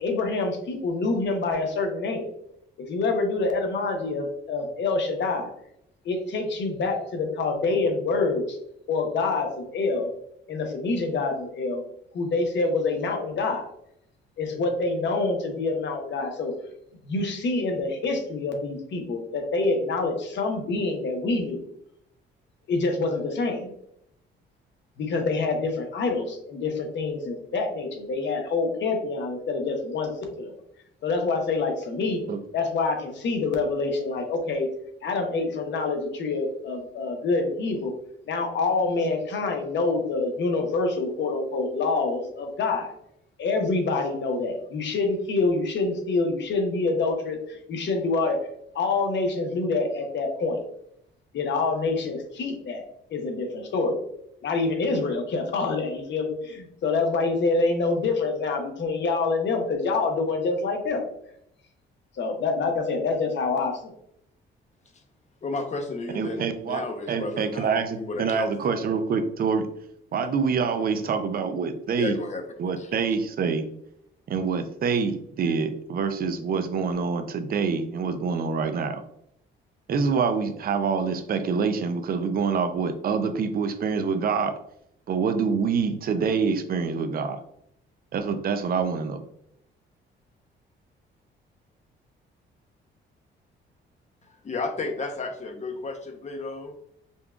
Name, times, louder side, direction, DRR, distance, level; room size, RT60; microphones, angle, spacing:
voice 1, 0.0-2.3 2.9-5.5 6.0-8.6 8.9-10.1 10.5-11.8 12.1-13.7 14.4-16.5 17.0-21.6 22.7-23.7 25.0-30.6 31.0-32.2 32.5-34.7 35.0-37.9 38.3-42.9 43.4-48.4 48.7-50.6 51.3-52.8 53.1-54.0 54.4-61.0 62.2-63.9, left 3 dB, 65° left, 3 dB, 0.9 m, -26 dB
voice 2, 65.4-68.7 72.0-72.4 72.8-73.2 94.4-96.8, left 3 dB, 35° left, 5 dB, 0.7 m, -33 dB
voice 3, 66.1-69.7 70.1-72.2 72.6-73.6 74.3-79.0 79.9-84.6 85.1-87.4 88.1-89.2, right 5 dB, 50° right, 8 dB, 0.5 m, -26 dB
5.3 x 2.3 x 2.3 m, 0.73 s
cardioid pair, 90°, 20 cm